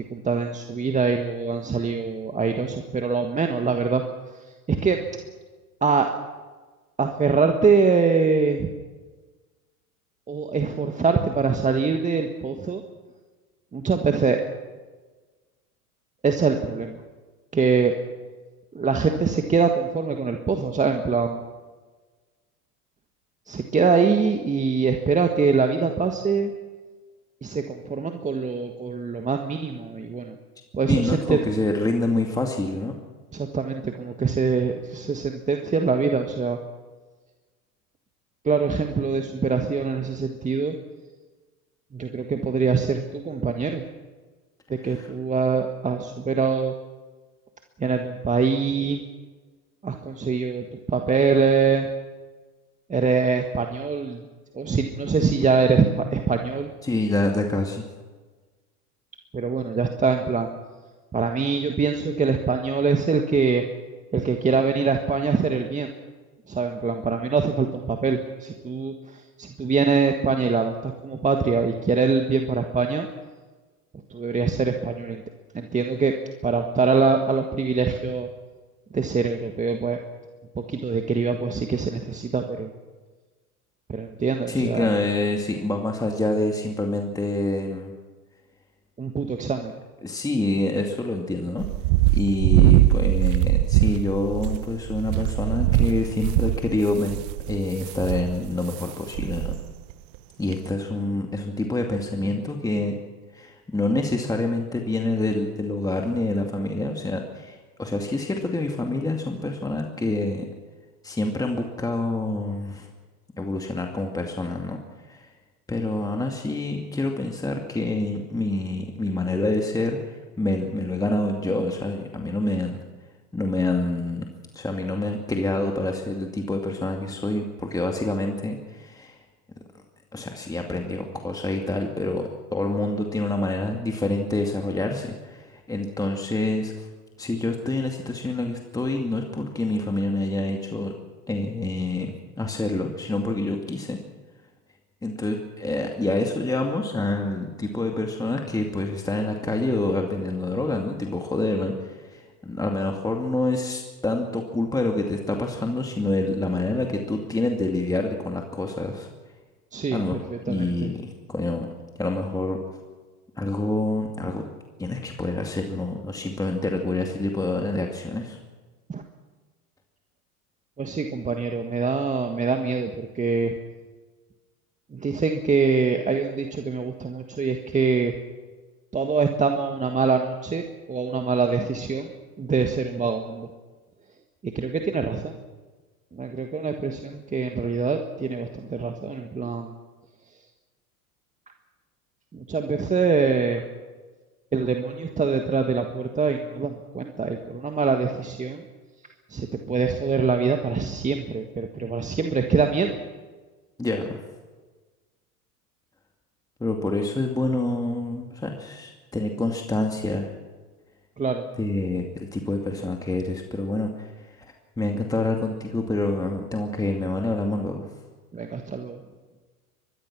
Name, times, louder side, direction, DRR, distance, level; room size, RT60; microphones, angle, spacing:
voice 1, 0.0-4.0 4.7-5.0 5.8-6.1 7.0-8.7 10.3-12.8 13.7-14.4 16.2-16.9 17.5-17.9 18.7-21.4 23.5-26.5 27.4-30.4 30.7-31.5 33.3-36.6 38.4-40.7 41.9-43.8 44.7-46.7 47.8-49.0 49.8-51.9 52.9-54.2 54.5-56.7 59.3-60.5 61.1-63.6 64.1-65.9 66.5-73.1 74.1-75.2 75.5-76.1 76.4-78.3 78.9-80.0 80.5-82.7 83.9-84.9 89.0-89.7 102.3-102.4 159.7-160.0 160.3-160.9 168.9-169.0 170.8-173.6 174.9-178.1 178.9-182.1 182.4-183.5 184.4-185.3 186.1-189.7 192.3-193.6 194.5-198.6 199.3-203.0 211.2-211.4 218.3-219.0, right 5 dB, 15° right, 5 dB, 1.5 m, -24 dB
voice 2, 30.9-32.9 44.8-45.1 56.8-57.8 84.5-87.9 90.0-91.7 92.1-97.2 97.5-99.5 100.4-102.9 103.3-110.4 111.0-112.9 113.4-114.8 115.1-115.3 115.7-122.8 123.3-124.3 124.5-129.2 130.1-136.9 137.2-140.9 141.3-144.0 145.0-159.1 159.9-160.2 160.5-161.7 162.0-162.6 163.4-164.4 164.8-168.4 203.8-204.2 206.6-210.3 211.6-214.1 214.4-214.5 214.8-217.9, left 2 dB, 10° left, 2 dB, 2.3 m, -27 dB
sound 1, 91.6-98.8 99.1-99.6 99.9-100.0 100.5-100.6, right 16 dB, 50° right, 1.1 m, -21 dB
24.5 x 21.0 x 6.1 m, 1.3 s
hypercardioid pair, 100°, 46 cm